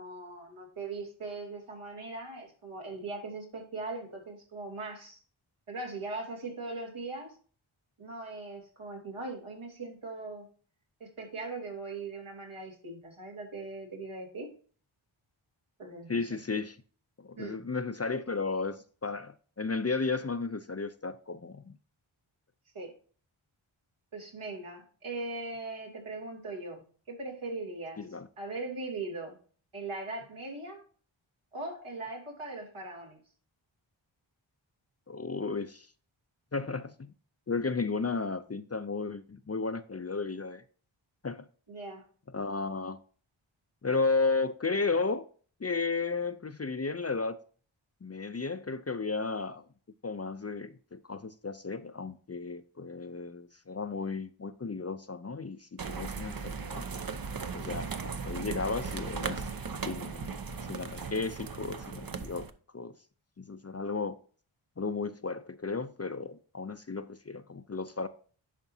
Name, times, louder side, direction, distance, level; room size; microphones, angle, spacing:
voice 1, 0.0-5.2 5.7-7.3 8.0-10.5 11.0-14.5 15.8-16.2 17.4-17.6 22.7-22.9 24.1-28.0 28.4-29.4 29.7-30.8 31.5-33.2 41.7-42.0, right 3 dB, 75° right, 3.1 m, -40 dB
voice 2, 16.1-16.8 17.2-21.7 28.0-28.3 35.1-35.9 36.5-37.1 37.5-40.6 41.2-41.4 42.3-43.0 43.8-45.2 45.6-47.4 48.0-49.6 50.0-56.9 57.5-59.5 59.8-60.4 60.7-62.5 62.7-62.9 63.4-64.2 64.8-68.1, left 4 dB, 30° left, 0.5 m, -34 dB
sound 1, 55.8-62.5, right 5 dB, 45° right, 0.8 m, -37 dB
11.0 x 5.1 x 2.7 m
wide cardioid pair, 65°, 49 cm